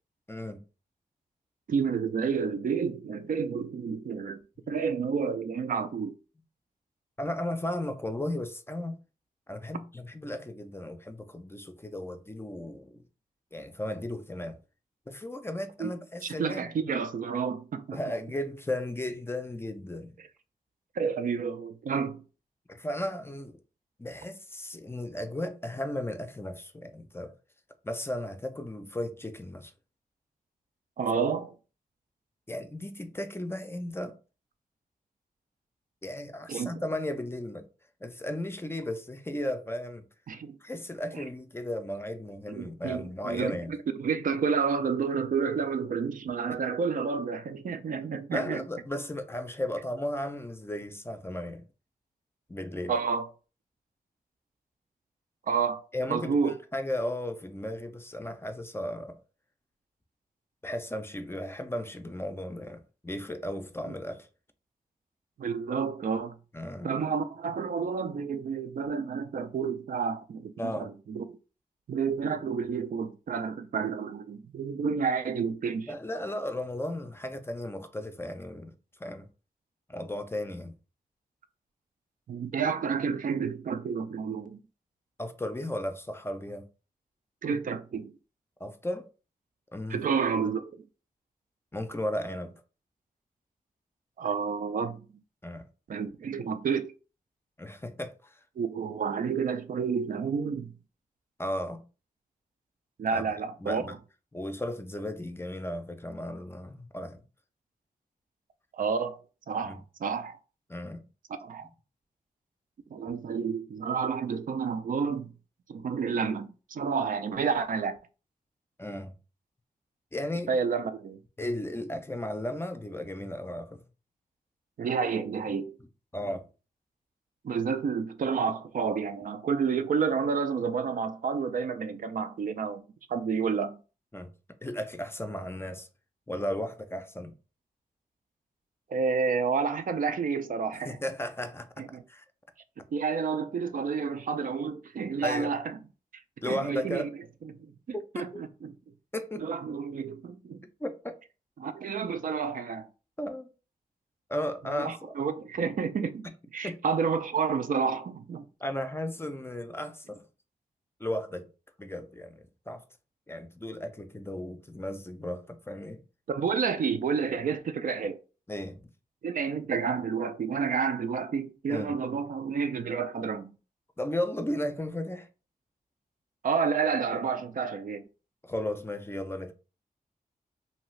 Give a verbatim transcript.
اه في من الجزائر للبيت كان بروتين كده، كفايه ان هو يتعمل على طول. انا انا فاهمك والله، بس انا انا بحب انا بحب الاكل جدا، وبحب اقدسه كده واديله، يعني فاهم، اديله اهتمام. بس في وجبات انا بحس ان شكلك هي اكيد يا استاذ مرام. جدا جدا جدا. يا حبيبي أهو. كم. فانا بحس ان الاجواء اهم من الاكل نفسه. يعني انت مثلا هتاكل فرايد تشيكن مثلا، اه. يعني دي تتاكل بقى امتى؟ يعني على الساعة تمانية بالليل. ما ما تسألنيش ليه، بس هي فاهم، تحس الأكل ليه كده مواعيد مهم، فاهم، معينة يعني. جيت تاكلها واحده الظهر تقول لك لا ما تاكلنيش، ما هتاكلها برضه لا لا، ب- بس مش هيبقى طعمها عامل زي الساعة تمانية بالليل. اه اه هي ممكن تكون مظبوط. حاجة اه في دماغي، بس أنا حاسسها. بحس أمشي بحب أمشي بالموضوع ده، يعني بيفرق أوي في طعم الأكل. بالظبط اه. طب آه. ما ما في الموضوع ده ب- ب- بدل ما نفطر فول الساعة اتناشر آه. الظهر، ب- بناكله بالليل فول الساعة تلاتة الفجر ولا حاجة. الدنيا عادي لا وبتمشي. لا لا، رمضان حاجة تانية مختلفة يعني، فاهم، موضوع تاني يعني. انت ايه أكتر أكل بتحب تفطر فيه في الموضوع؟ أفطر بيها ولا أتسحر بيها؟ تفطر فيه. أفطر. مم. فطار اه بالظبط. ممكن ورق عنب. اه. مم. من في منطقتي. وعليه كده شوية ليمون. اه. لا اه. لا لا ب... ب... حوار. وسلطة الزبادي جميلة على فكرة مع ال- ورق عنب. اه صح مم. صح. مم. صح. كلام سليم بصراحة. الواحد بيستنى رمضان عشان خاطر اللمة بصراحة، يعني بعيد عن الأكل. مم. كفاية يعني اللمة دي. ال... الأكل مع اللمة بيبقى جميل أوي على فكرة. دي حقيقة دي حقيقة. اه. بالذات الفطار مع الصحاب، يعني أنا كل كل رمضان لازم أظبطها مع أصحابي، ودايما بنتجمع كلنا ومش حد يقول لا. مم. الأكل أحسن مع الناس ولا لوحدك أحسن؟ إيه، وعلى حسب الأكل إيه بصراحة. يعني لو جبت لي صينية من حضرموت لا أيوه. لا. لوحدك. اديني جناز. لوحده أمي. هكلمك بصراحة يعني. أنا أنا حضرموت. حضرموت حوار بصراحة. أنا حاسس إن الأحسن لوحدك بجد، يعني تعرف، يعني تدوق الأكل كده وتتمزج براحتك، فاهمني؟ طب بقول لك ايه، بقول لك ايه، جت فكره حلوه. إيه؟ بما ان انت جعان دلوقتي وانا جعان دلوقتي، يلا مم. نظبطها وننزل دلوقتي حضرموت. طب يلا بينا، يكون فاتح. اه لا لا، ده اربعة وعشرين ساعه شغال. خلاص ماشي، يلا نبدأ.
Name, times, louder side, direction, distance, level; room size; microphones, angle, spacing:
voice 1, 0.3-0.6 4.6-4.7 7.2-9.0 9.5-13.0 13.5-14.6 15.1-16.7 17.9-20.1 22.7-23.6 24.0-27.3 27.8-29.7 32.5-34.2 36.0-37.6 38.0-40.0 40.6-43.7 48.3-51.6 52.5-52.9 55.9-59.1 60.6-64.3 66.5-66.9 70.6-70.9 75.9-78.7 79.0-79.3 79.9-80.7 85.2-86.7 88.6-89.1 89.7-90.0 91.7-92.6 95.4-95.6 97.6-98.4 101.4-101.8 103.1-103.2 103.6-104.0 104.3-107.2 109.6-109.8 110.7-111.0 118.8-119.1 120.1-120.5 121.4-123.8 126.1-126.4 134.1-134.3 134.6-135.9 136.3-137.3 140.7-141.7 142.1-142.2 145.2-145.5 146.4-147.1 147.9-148.4 149.1-149.5 150.8-151.2 153.2-153.5 154.3-155.1 156.2-156.3 156.6-156.8 158.6-160.2 161.0-161.5 161.8-162.8 163.3-166.0 168.5-168.8 171.7-171.9 174.0-175.3 178.4-179.5, left 1 dB, 15° left, 0.4 m, -35 dB
voice 2, 1.7-4.4 4.7-6.2 15.8-15.9 16.2-18.0 21.0-22.2 31.0-31.6 36.5-36.7 40.3-40.6 42.5-48.6 52.9-53.3 55.5-56.6 63.9-64.0 65.4-66.4 66.8-71.4 71.9-75.9 82.3-84.6 87.4-88.1 89.9-90.9 94.2-95.0 95.9-96.9 98.6-100.7 103.0-103.9 108.7-110.4 111.4-111.7 112.9-115.3 115.7-118.0 120.5-121.2 124.8-125.8 127.4-132.8 133.1-133.8 138.9-141.0 141.8-142.0 142.9-145.7 146.5-147.0 147.9-148.8 149.4-150.6 151.6-152.9 154.7-158.5 166.3-168.2 169.2-173.5 176.4-178.0, right 6 dB, 65° right, 0.4 m, -30 dB
2.7 x 2.3 x 3.1 m
cardioid pair, 65°, 15 cm